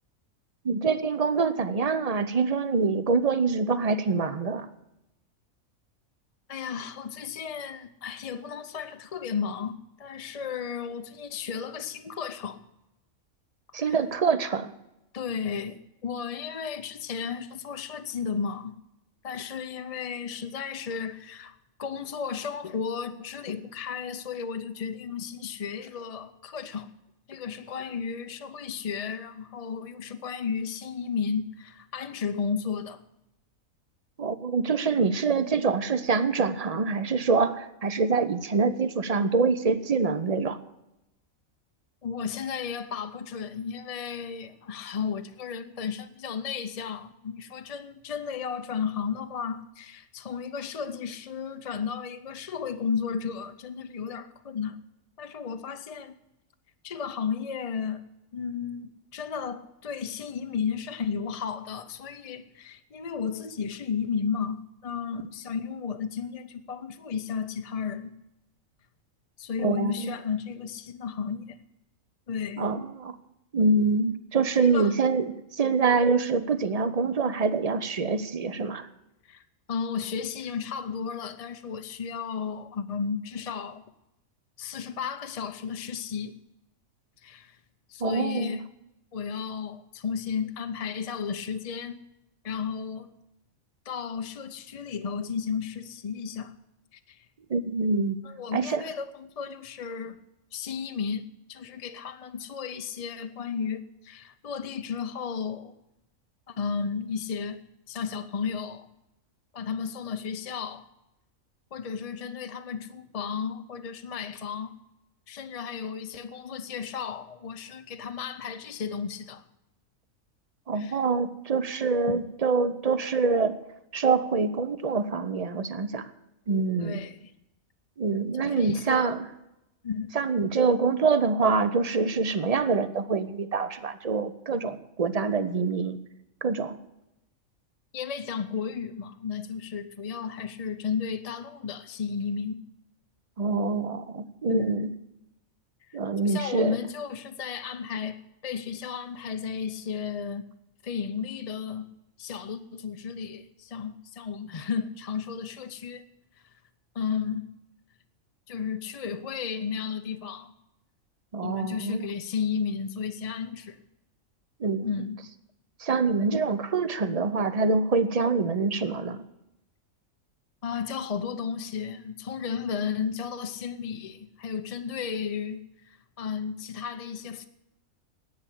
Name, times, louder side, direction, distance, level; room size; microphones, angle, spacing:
voice 1, 0.6-4.7 13.7-14.7 34.2-40.6 69.6-70.1 72.6-73.1 73.5-78.9 88.0-88.6 97.5-98.2 98.5-98.8 120.7-123.6 123.9-126.1 126.5-127.0 128.0-129.3 130.1-136.0 136.4-136.8 143.4-144.9 145.9-146.8 161.3-162.1 164.6-164.9 165.8-169.2, right 4 dB, 45° right, 0.5 m, -25 dB
voice 2, 6.5-12.6 13.8-14.0 15.1-18.7 19.2-26.9 27.3-33.0 42.0-54.8 55.2-56.2 56.8-58.0 58.3-68.1 69.4-71.6 72.3-72.7 74.6-75.0 79.2-79.4 79.7-83.9 84.6-86.3 87.2-87.6 87.9-88.6 89.1-92.0 92.4-93.1 93.9-96.5 96.9-97.3 98.2-100.2 100.5-105.8 106.5-107.6 107.9-108.9 109.5-110.9 111.7-114.8 115.3-119.4 120.7-121.0 122.1-122.2 126.8-127.3 128.4-129.2 129.8-130.1 137.9-142.6 144.5-144.8 145.9-146.0 146.2-150.5 150.8-151.9 152.2-156.1 156.9-157.5 158.5-160.5 161.4-163.8 164.8-165.2 170.6-177.5, left 6 dB, 45° left, 0.5 m, -33 dB
10.5 x 8.5 x 9.8 m
omnidirectional pair, 1.5 m